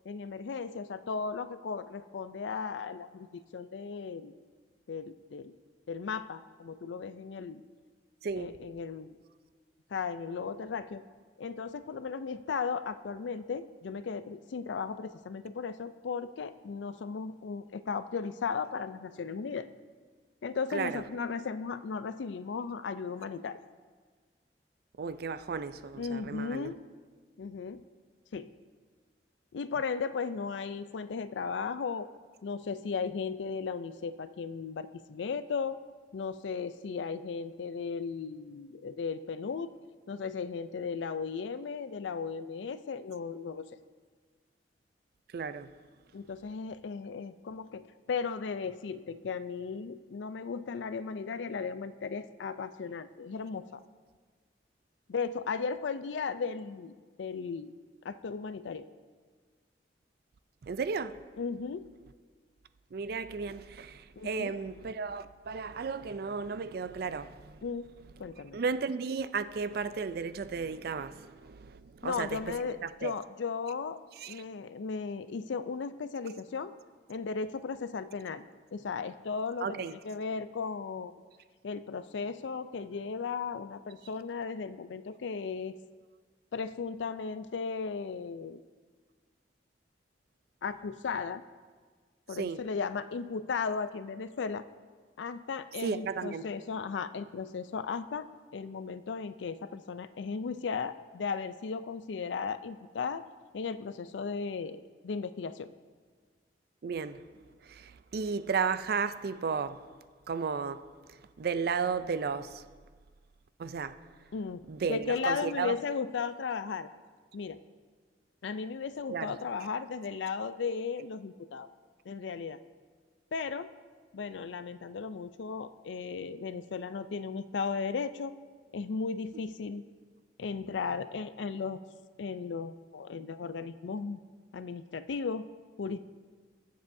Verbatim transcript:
en emergencia, o sea, todo lo que corresponde a la jurisdicción de, del, del, del mapa, como tú lo ves en el, sí. eh, en el, o sea, en el globo terráqueo. Entonces, por lo menos mi estado actualmente, yo me quedé sin trabajo precisamente por eso, porque no somos un estado priorizado para las Naciones Unidas. Entonces, claro. nosotros no recibimos, no recibimos ayuda humanitaria. Uy, qué bajón eso, o sea, uh-huh. re mal. Uh-huh. Sí. Y por ende, pues no hay fuentes de trabajo, no sé si hay gente de la UNICEF aquí en Barquisimeto, no sé si hay gente del, del P N U D, no sé si hay gente de la O I M, de la O M S, no, no lo sé. Claro. Entonces es, es como que, pero de decirte que a mí no me gusta el área humanitaria, el área humanitaria es apasionante, es hermosa. De hecho, ayer fue el día del, del actor humanitario. ¿En serio? Uh-huh. Mirá, qué bien. Eh, pero para algo que no, no me quedó claro. Uh, cuéntame. No entendí a qué parte del derecho te dedicabas. O no, sea, te especializaste. Yo, yo me, me hice una especialización en Derecho Procesal Penal. O sea, es todo lo okay. que tiene que ver con el proceso que lleva una persona desde el momento que es presuntamente acusada, por sí. eso se le llama imputado aquí en Venezuela, hasta sí, el proceso, ajá, el proceso hasta el momento en que esa persona es enjuiciada de haber sido considerada imputada en el proceso de, de investigación. Bien. ¿Y trabajás tipo como del lado de los, o sea, mm. de, ¿De qué los lado me hubiese gustado trabajar? Mira, a mí me hubiese gustado claro. trabajar desde el lado de los imputados, en realidad. Pero, bueno, lamentándolo mucho, eh, Venezuela no tiene un Estado de Derecho, es muy difícil entrar en, en, los, en, los, en los organismos administrativos, juris,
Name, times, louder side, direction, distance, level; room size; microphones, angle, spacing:
voice 1, 0.1-4.3 4.9-5.5 5.9-7.6 8.4-9.2 9.9-11.0 11.4-19.7 20.4-23.6 26.0-26.8 27.4-27.8 28.3-28.5 29.5-32.1 32.4-35.8 36.1-39.7 40.1-43.7 46.1-53.8 55.1-56.9 57.2-57.7 58.0-58.9 61.4-61.9 64.2-64.5 67.6-67.9 68.2-68.6 72.0-74.0 74.3-76.7 77.1-78.4 78.7-81.2 81.6-85.7 86.5-88.6 90.6-91.4 92.3-94.6 95.2-98.3 98.5-103.2 103.5-105.7 114.3-114.6 114.9-116.9 117.3-117.6 118.4-121.7 122.1-122.6 123.3-123.7 124.1-128.3 128.7-129.8 130.4-131.8 132.2-134.2 134.5-135.5 135.8-136.0, left 5 dB, 85° left, 0.4 m, -36 dB
voice 2, 8.2-8.5 20.7-21.0 25.0-26.7 45.3-45.7 60.6-61.2 62.9-67.6 68.5-73.1 74.2-74.4 79.6-79.9 92.4-92.6 95.8-96.4 106.8-107.2 107.6-109.8 110.3-110.9 111.4-112.6 113.6-114.0 114.7-115.7 119.1-119.3, right 5 dB, 55° right, 0.4 m, -34 dB
20.5 x 7.6 x 2.7 m
head